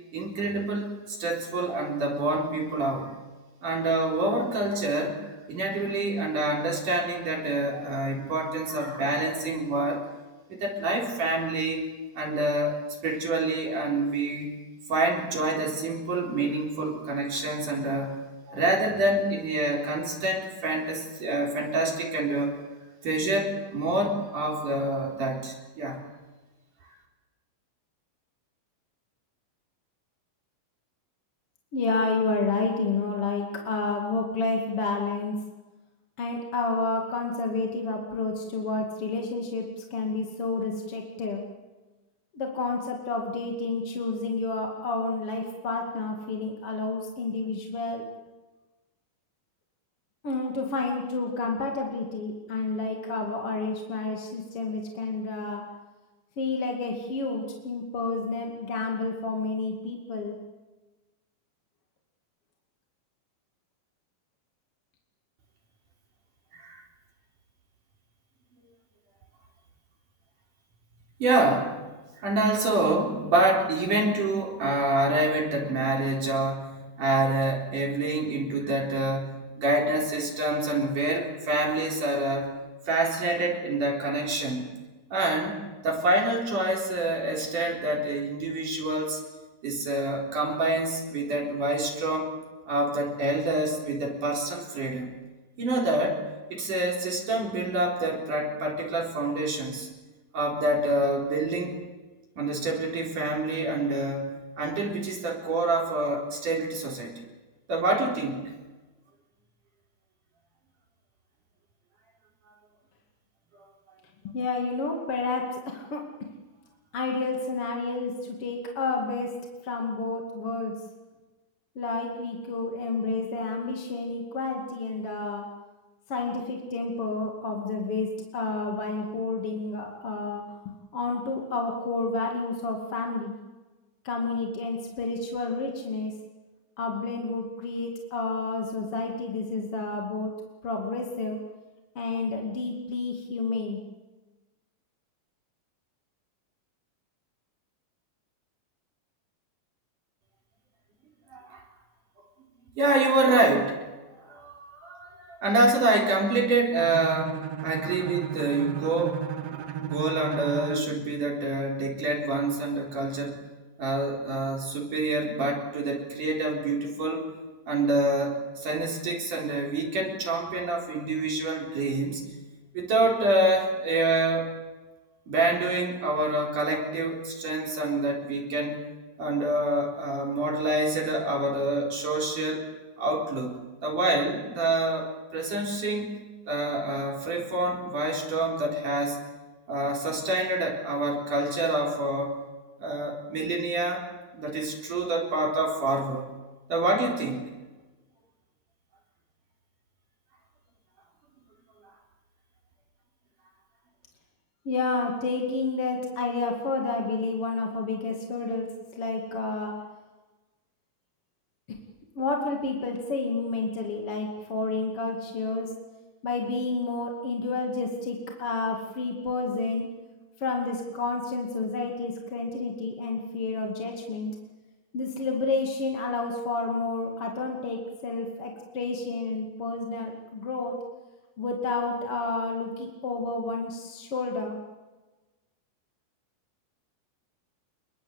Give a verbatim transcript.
incredible, stressful, and the burn people out. And uh, our culture, inevitably and uh, understanding that uh, uh, importance of balancing work with that life, family, and uh, spiritually, and we find joy the simple, meaningful connections and uh, rather than in a constant fantas- uh, fantastic and uh, treasure more of uh, that. Yeah. Yeah, you are right, you know, like uh, work life balance and our conservative approach towards relationships can be so restrictive. The concept of dating, choosing your own life partner, feeling allows individual mm, to find true compatibility, unlike our arranged marriage system, which can uh, feel like a huge impersonal gamble for many people. Yeah, and also, but even to uh, arrive at that marriage uh, are uh, evolving into that uh, guidance systems and where families are uh, fascinated in the connection. And the final choice uh, instead that uh, individuals this uh, combines with that wisdom of the elders with the personal freedom. You know that it's a system build up their pra- particular foundations of that uh, building on the stability family and uh, until which is the core of uh, stability society. So what do you think? Yeah, you know, perhaps ideal scenario is to take a best from both worlds. Like we could embrace the ambition, equality, and uh, scientific temper of the West uh, while holding uh, on to our core values of family, community, and spiritual richness. A blend would create a society this is uh, both progressive and deeply humane. Yeah, you were right. And also, I completed uh, agree with uh, you go goal and uh, should be that uh, declared once and the culture uh, uh, superior, but to that creative, beautiful and uh, cynistics and uh, weekend champion of individual dreams without uh, uh, banding our uh, collective strengths and that we can and uh, uh, modelize it, our uh, social outlook. The while the presenting the uh, freeform wisdom that has uh, sustained our culture of uh, uh, millennia, that is true the path of forward. The, what do you think? Yeah, taking that idea further, I believe one of our biggest hurdles is like uh, what will people say mentally, like foreign cultures, by being more individualistic, uh, free person from this constant society's scrutiny and fear of judgment. This liberation allows for more authentic self expression and personal growth without uh, looking over one's shoulder.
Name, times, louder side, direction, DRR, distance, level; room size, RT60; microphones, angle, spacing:
voice 1, 0.1-3.2 3.6-5.2 5.5-10.0 10.5-11.9 12.2-14.6 14.9-18.2 18.5-22.6 23.0-26.1 66.5-66.8 71.2-71.8 72.2-82.5 82.9-84.7 85.1-85.6 85.8-89.2 89.6-92.3 92.7-95.1 95.6-96.2 96.5-99.9 100.3-101.7 102.4-107.1 107.7-108.5 151.3-151.6 152.8-153.8 154.3-159.2 159.8-163.4 163.8-167.3 167.7-172.3 172.7-174.5 175.3-178.8 179.2-182.7 183.0-183.6 183.8-186.2 186.5-189.2 189.7-192.4 192.8-194.1 194.3-196.3 196.7-197.5, right 2 dB, 65° right, 0 dB, 5.5 m, -27 dB
voice 2, 31.7-35.4 36.2-41.5 42.3-48.1 50.2-55.7 56.4-60.3 114.2-116.0 116.9-120.8 121.8-125.5 126.1-133.3 134.0-136.1 136.8-140.3 140.6-141.4 142.0-143.8 204.6-209.8 212.2-215.7 216.2-219.9 220.4-224.3 224.9-230.8 231.4-234.6, left 3 dB, 45° left, 1 dB, 3.1 m, -30 dB
Bowed string instrument, 156.8-161.0, right 9 dB, 85° right, 3.1 m, -33 dB
28.0 x 22.0 x 8.1 m, 1.2 s
omnidirectional pair, 4.0 m